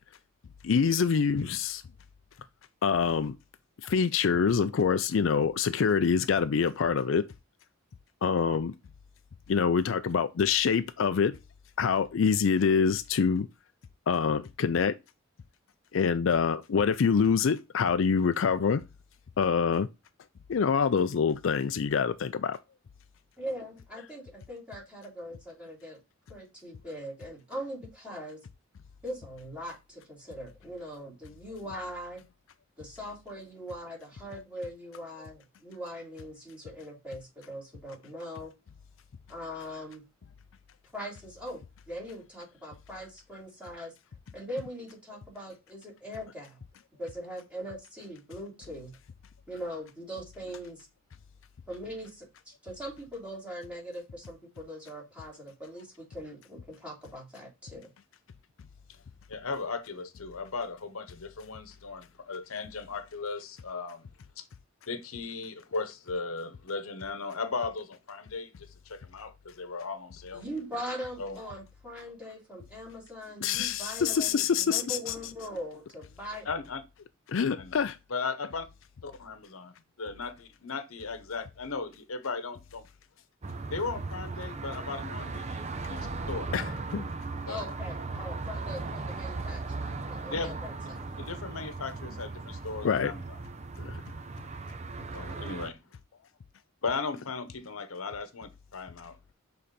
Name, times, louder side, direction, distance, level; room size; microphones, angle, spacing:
voice 1, 0.6-1.8 2.8-3.4 3.8-7.3 8.2-8.8 9.5-11.4 11.8-13.5 14.1-15.0 15.9-18.8 19.4-19.9 20.5-22.6 73.4-75.1 77.3-78.0 86.5-87.1 92.8-93.1 93.8-94.0, left 6 dB, 65° left, 0.4 m, -26 dB
voice 2, 23.4-26.0 26.3-28.4 29.0-32.2 32.8-38.5 39.3-40.0 40.9-43.9 44.3-46.6 47.0-49.0 49.5-50.9 51.7-57.9 70.3-76.5 87.5-91.0, equal, 5° right, 3.4 m, -41 dB
voice 3, 59.3-64.1 64.4-64.5 64.9-70.4 71.2-71.4 76.4-76.8 77.6-77.8 78.1-78.7 79.0-82.8 83.7-86.0 86.3-86.5 87.5-87.6 90.3-90.5 91.2-93.2 95.1-95.8 96.8-99.2, left 4 dB, 80° left, 1.0 m, -37 dB
sound 1, 83.4-95.7, right 3 dB, 30° right, 0.6 m, -37 dB
6.8 x 3.8 x 4.2 m
head